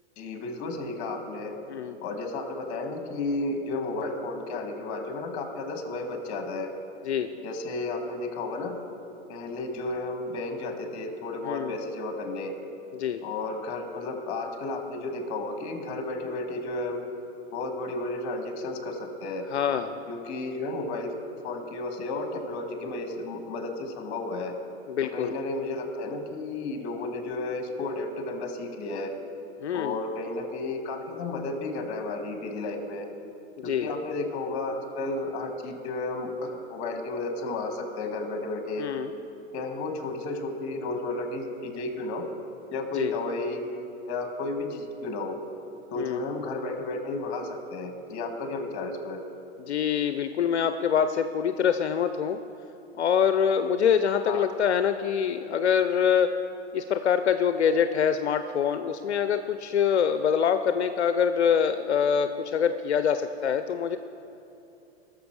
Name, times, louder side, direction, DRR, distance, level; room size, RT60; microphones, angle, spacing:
voice 1, 0.2-1.5 2.0-6.7 7.4-8.8 9.3-12.5 13.2-17.0 17.5-19.4 20.1-21.2 21.4-24.5 25.1-29.1 29.7-33.1 33.6-38.8 39.5-42.2 42.7-43.7 44.1-45.4 45.9-49.2 54.3-54.5, left 2 dB, 45° left, 5 dB, 1.8 m, -33 dB
voice 2, 11.4-11.7 12.9-13.2 19.5-19.9 24.9-25.3 29.6-30.0 33.7-33.9 38.8-39.1 42.9-43.1 46.0-46.2 49.6-52.4 53.0-56.3 56.7-64.0, left 7 dB, 85° left, 9 dB, 0.5 m, -25 dB
17.5 x 6.8 x 4.7 m, 3.0 s
hypercardioid pair, 110°, 33 cm